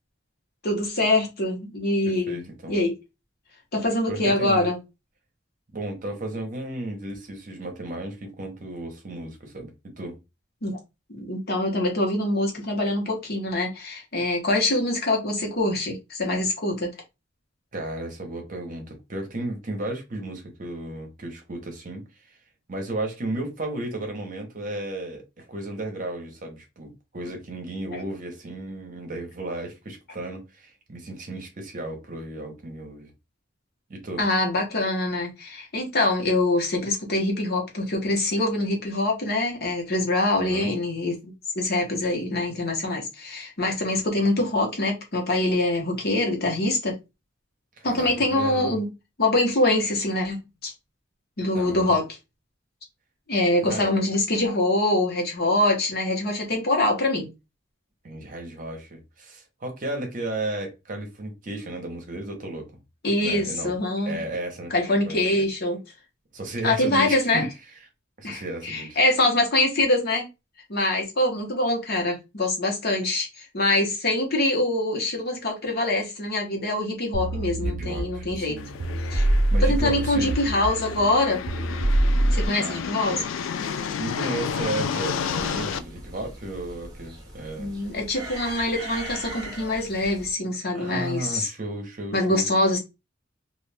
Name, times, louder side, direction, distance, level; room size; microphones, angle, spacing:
voice 1, 0.6-2.9 3.7-4.8 10.6-10.8 11.1-16.9 27.9-28.0 34.2-47.0 47.8-48.9 49.2-50.7 51.4-52.0 53.3-57.3 63.0-64.2 64.7-65.8 66.6-67.5 68.2-70.3 70.7-78.6 79.1-79.3 79.6-81.4 82.3-83.2 87.6-91.5 92.1-92.8, left 2 dB, 55° left, 1.0 m, -24 dB
voice 2, 2.0-2.8 4.1-4.7 5.7-10.2 17.7-22.4 22.7-33.1 33.9-34.2 40.4-40.7 47.8-48.8 51.5-51.9 53.6-53.9 58.0-62.7 63.2-63.7 64.1-64.7 65.0-65.4 66.3-67.5 68.2-69.0 77.6-78.7 79.2-80.3 82.6-83.2 83.6-87.7 90.7-92.5, right 1 dB, 45° right, 0.9 m, -34 dB
sound 1, 77.1-82.5, right 1 dB, 60° right, 0.5 m, -25 dB
sound 2, 78.6-85.8, left 7 dB, 80° left, 0.3 m, -31 dB
sound 3, 85.2-90.3, right 1 dB, 20° right, 0.9 m, -40 dB
2.4 x 2.4 x 3.3 m
head